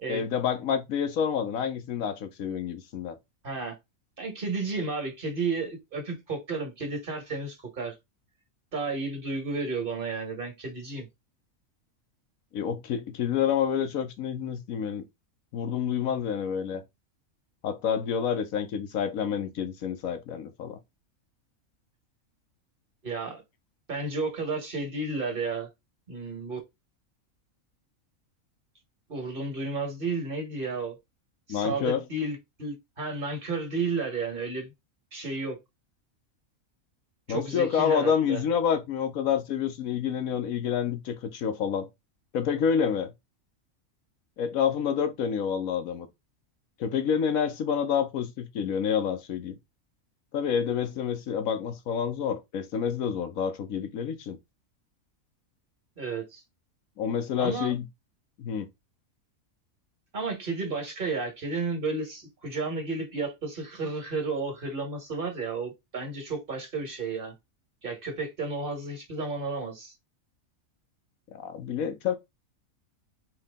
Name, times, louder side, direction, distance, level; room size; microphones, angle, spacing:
voice 1, 0.1-3.2 12.5-15.0 15.5-16.8 17.6-20.8 31.5-32.0 37.3-41.9 42.3-43.1 44.4-46.1 46.8-49.5 50.3-54.4 57.0-57.9 58.4-58.7 71.3-72.1, left 7 dB, 80° left, 1.3 m, -28 dB
voice 2, 3.4-3.7 4.2-8.0 8.7-11.1 23.0-23.4 23.9-25.7 26.1-26.6 29.1-31.0 31.5-34.7 35.1-35.6 37.3-38.4 56.0-56.4 57.4-57.7 60.1-67.3 67.8-69.9, right 3 dB, 40° right, 1.7 m, -32 dB
4.7 x 3.1 x 3.6 m
omnidirectional pair, 1.5 m